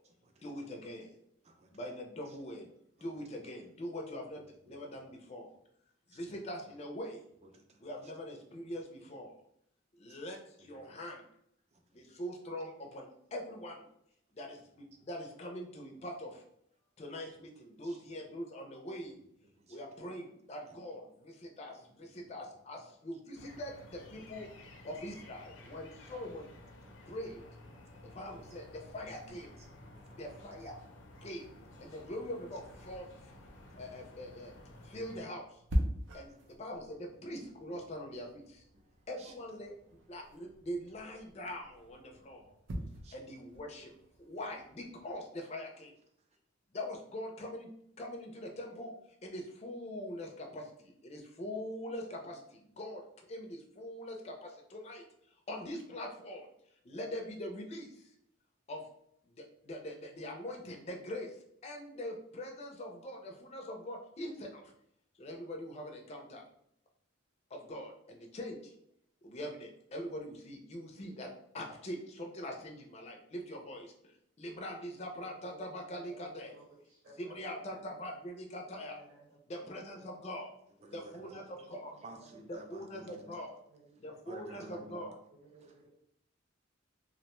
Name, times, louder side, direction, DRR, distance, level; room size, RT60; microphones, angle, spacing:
voice 1, 0.4-1.2 1.7-2.7 3.0-5.5 6.1-7.2 7.8-9.4 10.0-11.3 11.9-13.9 14.4-16.4 17.0-19.2 19.7-24.5 24.8-26.5 27.1-27.5 28.0-29.5 30.2-30.8 31.2-31.5 31.8-33.3 33.7-34.5 34.8-35.5 36.1-38.6 39.1-39.8 40.1-42.5 43.1-45.9 46.7-47.7 48.0-48.9 49.2-55.0 55.5-56.5 56.8-57.9 58.7-58.9 59.4-61.4 61.6-64.6 65.2-66.4 67.5-68.7 69.2-73.9 74.4-76.6 77.2-79.0 79.5-80.5 80.9-82.0 82.5-83.5 84.0-85.2, left 1 dB, 35° left, 2 dB, 0.4 m, -43 dB
voice 2, 1.4-1.8 2.3-2.4 4.7-5.1 6.1-6.3 7.4-7.8 10.1-10.2 10.7-10.9 11.7-11.8 12.1-12.2 17.8-18.0 19.6-19.8 22.2-22.3 26.8-26.9 27.7-28.2 29.3-29.4 29.8-30.2 31.3-31.4 36.3-36.5 38.7-38.8 39.2-39.3 43.0-43.2 80.8-81.7 82.0-83.4 84.2-85.1 85.6-85.8, right 2 dB, 35° right, 3 dB, 0.4 m, -54 dB
sound 1, 23.3-35.2, left 1 dB, 90° left, 0.5 m, -54 dB
sound 2, 28.4-45.1, equal, 80° right, 0.6 m, -44 dB
voice 3, 75.1-78.2 78.7-79.4 79.9-80.1 81.3-82.3 83.1-83.4 83.7-84.2 85.5-85.9, right 3 dB, 65° right, -6 dB, 0.9 m, -58 dB
2.5 x 2.1 x 2.9 m, 0.71 s
head